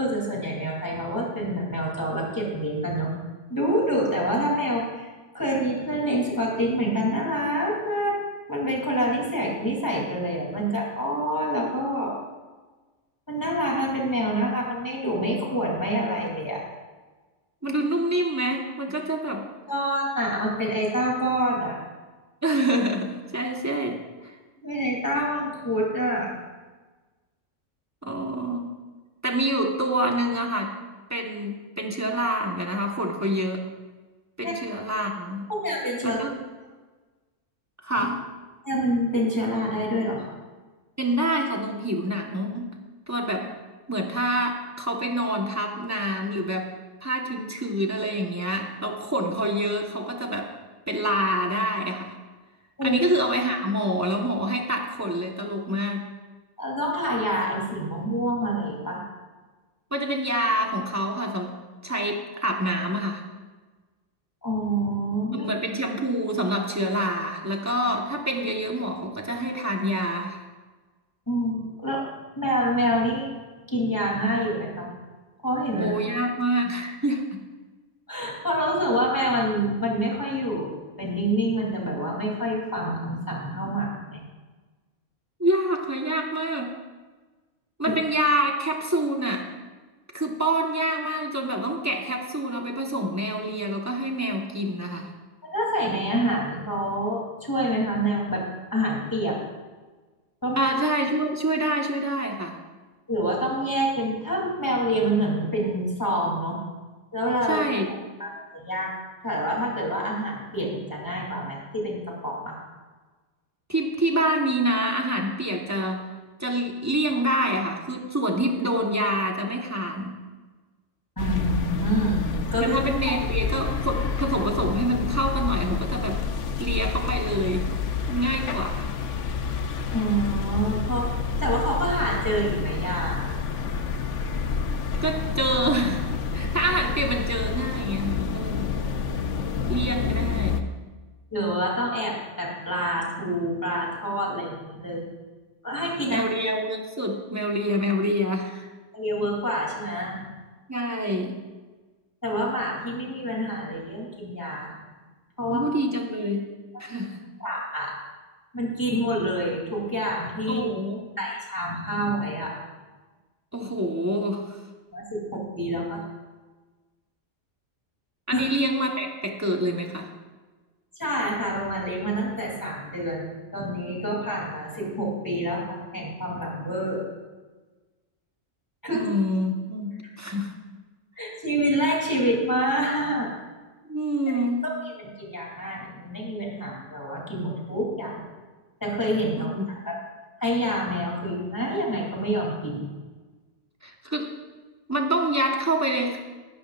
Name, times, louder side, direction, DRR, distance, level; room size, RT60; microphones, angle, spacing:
voice 1, 0.0-3.1 3.5-5.1 5.3-8.2 8.5-12.1 13.3-16.6 19.7-21.8 24.6-26.3 34.4-34.5 35.5-36.2 38.6-40.2 52.8-53.0 56.6-59.0 64.4-65.5 71.3-72.1 72.4-73.3 73.7-74.9 75.4-75.9 78.1-84.2 87.9-88.0 95.4-99.4 100.4-100.7 103.1-106.6 107.1-107.6 108.2-108.9 109.2-112.6 121.2-122.2 122.5-122.8 129.9-131.1 131.4-133.3 136.3-136.4 141.3-145.1 145.6-146.2 148.9-150.4 152.2-154.9 155.4-155.6 157.4-157.9 158.5-160.6 161.2-162.5 164.9-166.0 168.3-168.4 171.0-177.0 178.8-179.1 181.2-183.3 184.6-184.7 185.0-188.2 188.8-189.5 189.9-190.0 190.4-192.9, equal, 15° left, -3 dB, 3.3 m, -27 dB
voice 2, 17.6-19.4 22.4-24.3 28.0-28.7 29.2-30.7 31.1-33.7 34.4-35.4 36.0-36.4 37.8-38.2 41.0-42.7 43.1-43.5 43.9-46.7 47.0-50.5 50.9-52.1 52.8-56.0 59.9-61.5 61.8-63.2 65.3-70.4 75.8-77.4 85.4-86.7 87.8-89.4 90.1-95.1 100.6-102.6 107.5-107.9 113.7-116.1 116.4-120.1 122.6-126.2 126.6-127.7 128.1-128.9 135.0-136.0 136.3-138.7 139.7-140.7 146.1-148.7 150.7-151.4 155.5-156.5 156.8-157.2 160.5-161.0 163.5-164.4 168.3-170.1 178.9-180.5 183.8-184.6 189.4-189.6 193.8-194.3 194.9-196.2, right 1 dB, 15° right, 1 dB, 1.4 m, -26 dB
sound 1, 121.2-140.6, left 5 dB, 75° left, 1.1 m, -28 dB
19.5 x 12.0 x 2.6 m, 1.3 s
omnidirectional pair, 1.3 m